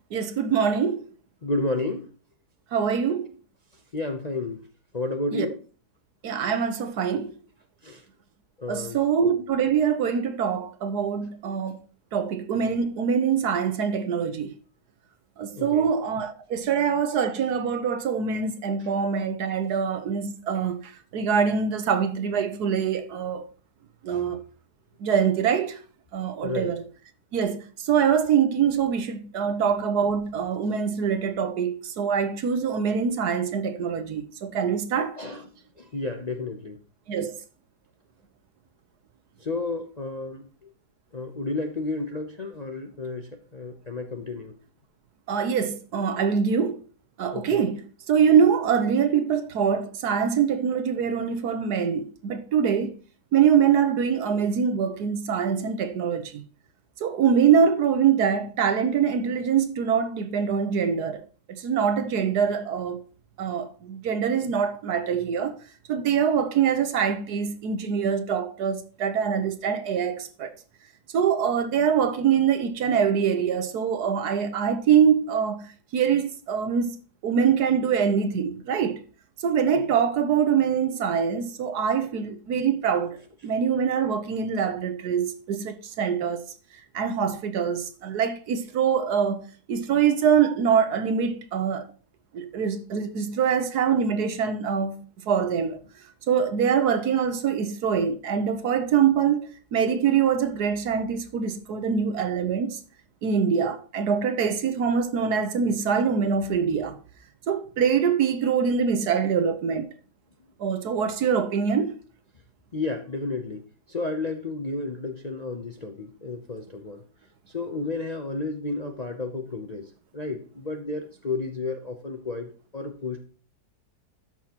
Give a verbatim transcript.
Yes, good morning. Good morning. How are you? Yeah, I'm fine. What about Yeah, you? yeah, I'm also fine. Uh, Uh, so today we are going to talk about uh, topic women in, women in science and technology. Uh, okay. So uh, yesterday I was searching about what's a women's empowerment and uh, means uh, regarding the Savitri Bai Phule uh, uh, Jayanti, right? Uh, Right. whatever. Yes. So I was thinking, so we should uh, talk about uh, women's related topics. So I choose women in science and technology. So can we start? Yeah, definitely. Yes. So, um, uh, would you like to give introduction or uh, sh- uh, am I continuing? Uh, yes, uh, I will give. Uh, Okay. okay, so you know, earlier people thought science and technology were only for men, but today many women are doing amazing work in science and technology. So, women are proving that talent and intelligence do not depend on gender. It's not a gender. Uh, uh, gender is not matter here. So they are working as a scientists, engineers, doctors, data analysts, and A I experts. So uh, they are working in the each and every area. So uh, i i think uh, here is uh, means women can do anything, right? So when I talk about women in science, so I feel very proud. Many women are working in laboratories, research centers, and hospitals like ISRO. uh, ISRO is a not a limit. uh, Res- res- ISRO has have limitation uh, for them. So they are working also ISRO in. And for example, Marie Curie was a great scientist who discovered the new elements in India, and Doctor Tessie Thomas, known as the Missile Woman of India, so played a big role in the missile development. Oh, so what's your opinion? Yeah, definitely. So, I'd like to give introduction on this topic uh, first of all. So, women have always been a part of a progress, right? But their stories were often quiet or pushed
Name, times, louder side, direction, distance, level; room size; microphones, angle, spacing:
voice 1, 0.1-1.1 2.7-3.3 5.3-5.5 6.2-7.4 8.7-11.8 12.1-14.5 15.4-23.5 24.0-24.4 25.0-25.8 26.1-26.8 27.3-35.2 37.1-37.4 45.3-46.8 47.2-53.0 53.3-56.4 57.0-61.2 61.5-63.0 63.4-65.5 65.9-70.5 71.1-75.7 75.9-79.0 79.4-83.2 83.4-86.4 86.9-91.8 92.3-95.0 95.3-95.8 96.3-102.8 103.2-107.0 107.5-109.9 110.6-111.9, right 7 dB, 70° right, 1.5 m, -24 dB
voice 2, 1.4-2.1 3.9-4.6 4.9-5.6 7.8-8.0 8.6-9.0 15.5-15.9 18.8-18.9 24.1-24.2 26.4-26.8 35.2-35.5 35.8-36.8 39.4-40.7 41.1-44.5 47.3-47.7 79.7-79.9 83.2-83.3 112.7-117.0 117.5-123.2, left 3 dB, 35° left, 0.6 m, -32 dB
13.0 x 6.2 x 2.9 m
omnidirectional pair, 1.8 m